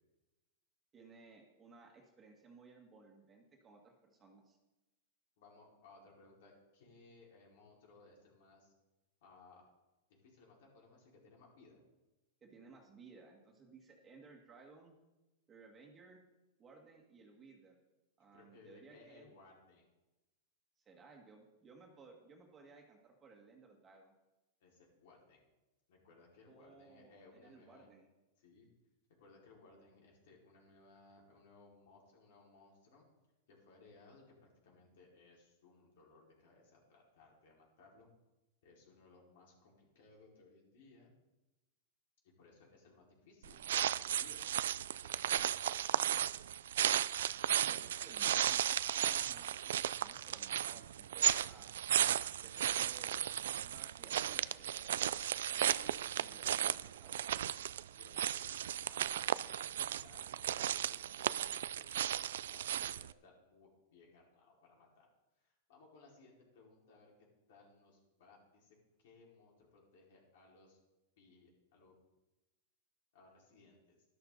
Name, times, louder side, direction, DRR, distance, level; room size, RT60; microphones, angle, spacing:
voice 1, 0.9-4.6 12.4-14.9 15.5-16.2 16.6-17.8 18.2-19.3 20.9-24.2 26.5-28.1 46.9-47.3 47.6-51.8 52.4-57.2, right 4 dB, 20° right, 1 dB, 2.0 m, -59 dB
voice 2, 5.4-8.7 9.2-9.7 10.2-11.8 12.6-12.8 18.3-19.9 24.6-25.4 25.9-27.9 28.4-28.7 29.2-33.1 33.5-38.1 38.6-41.1 42.4-44.5 44.9-45.9 57.9-65.1 65.4-70.8 71.2-71.9 73.1-74.0, left 3 dB, 65° left, -3 dB, 5.0 m, -63 dB
sound 1, 43.4-63.1, right 10 dB, 85° right, 0.3 m, -35 dB
12.5 x 12.0 x 4.1 m, 1.0 s
supercardioid pair, 145°, 0 cm